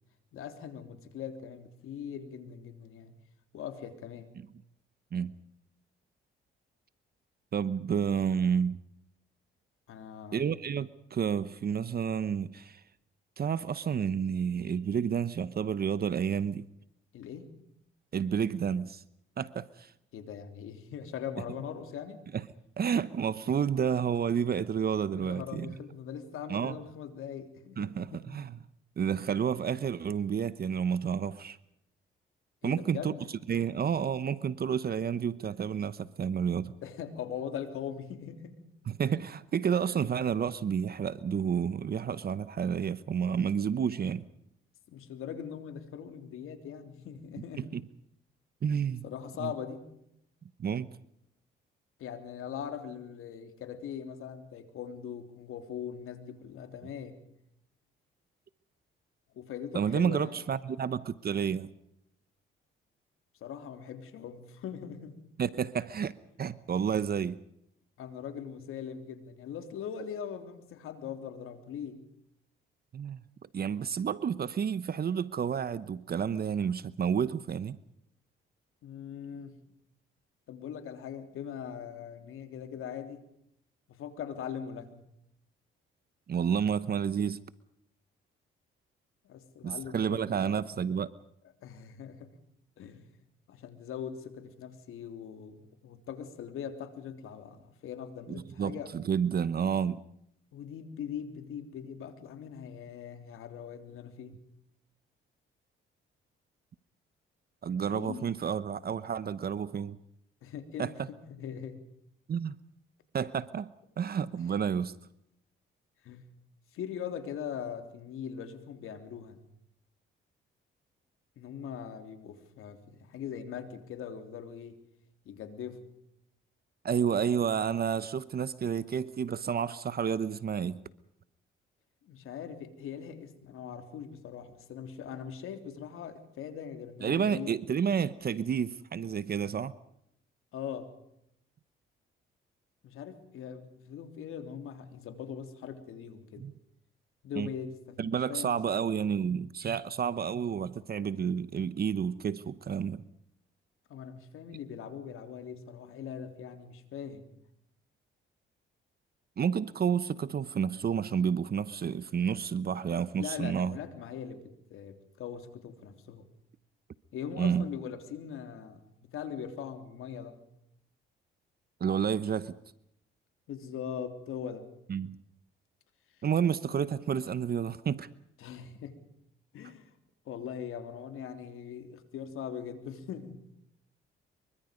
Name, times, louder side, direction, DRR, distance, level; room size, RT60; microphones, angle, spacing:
voice 1, 0.3-3.2 3.5-4.3 9.9-10.5 17.1-17.5 20.1-22.2 25.1-28.2 32.6-33.2 36.8-38.7 44.9-47.7 49.0-49.9 52.0-57.2 59.3-60.4 63.4-65.2 68.0-72.0 78.8-79.6 80.5-83.2 83.9-85.0 89.2-90.6 91.6-92.3 92.8-93.1 93.5-98.9 100.5-104.4 107.9-108.4 110.4-110.9 111.3-111.8 113.2-113.3 116.0-116.2 116.7-119.4 121.4-124.8 125.2-125.8 132.0-137.5 140.5-140.9 142.8-146.5 147.2-148.8 153.9-157.2 163.2-166.3 167.1-168.8 169.1-170.4 173.5-174.7 178.4-178.9 179.5-179.9 180.2-183.3, left 8 dB, 80° left, 7 dB, 3.4 m, -41 dB
voice 2, 7.5-8.8 10.3-12.8 13.4-16.7 18.1-19.0 19.4-19.9 22.3-22.4 22.8-25.7 26.5-26.8 27.8-28.6 29.0-31.6 32.6-33.1 33.5-36.7 38.9-44.2 47.6-47.8 48.6-49.0 49.4-49.5 50.6-50.9 59.7-61.7 65.4-67.4 72.9-73.2 73.5-77.8 86.3-87.4 89.6-91.1 98.3-100.0 107.6-110.0 110.8-110.9 112.3-112.5 113.1-113.7 114.0-114.9 126.8-130.8 137.0-139.7 146.4-146.5 147.3-147.5 148.0-153.0 159.4-163.8 167.4-167.7 171.8-172.5 174.9-175.2 176.2-178.1, right 7 dB, 45° right, 16 dB, 1.0 m, -30 dB
26.0 x 23.5 x 5.3 m, 0.75 s
cardioid pair, 90°, 21 cm